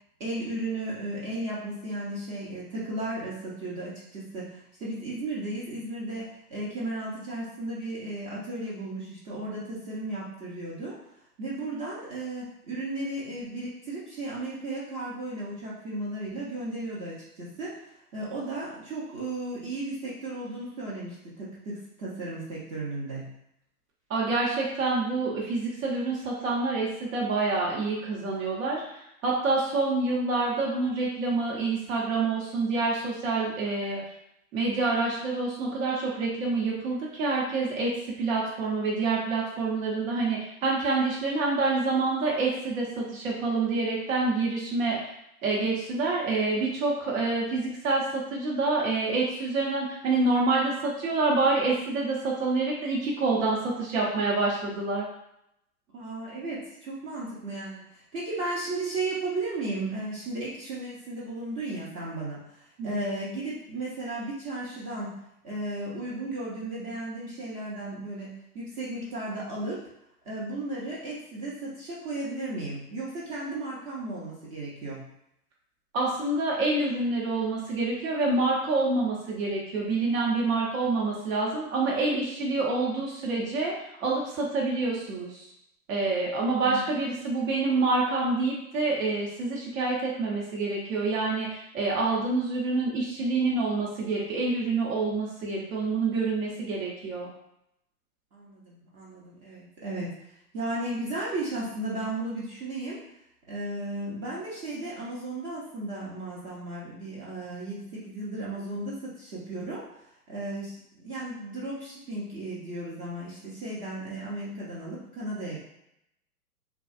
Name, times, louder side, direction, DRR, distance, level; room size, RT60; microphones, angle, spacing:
voice 1, 0.2-11.0 11.4-17.8 18.1-23.3 55.9-62.4 62.8-65.1 65.4-69.8 70.2-75.1 86.4-86.9 98.3-100.1 100.5-103.0 103.5-109.9 110.3-115.6, right 2 dB, 25° right, -6 dB, 0.5 m, -35 dB
voice 2, 24.1-34.0 34.5-37.9 38.2-45.0 45.4-55.1 62.8-63.0 75.9-83.7 84.0-85.4 85.9-97.3, right 3 dB, 60° right, -3 dB, 1.0 m, -27 dB
2.6 x 2.3 x 2.4 m, 0.79 s
hypercardioid pair, 120°, 46 cm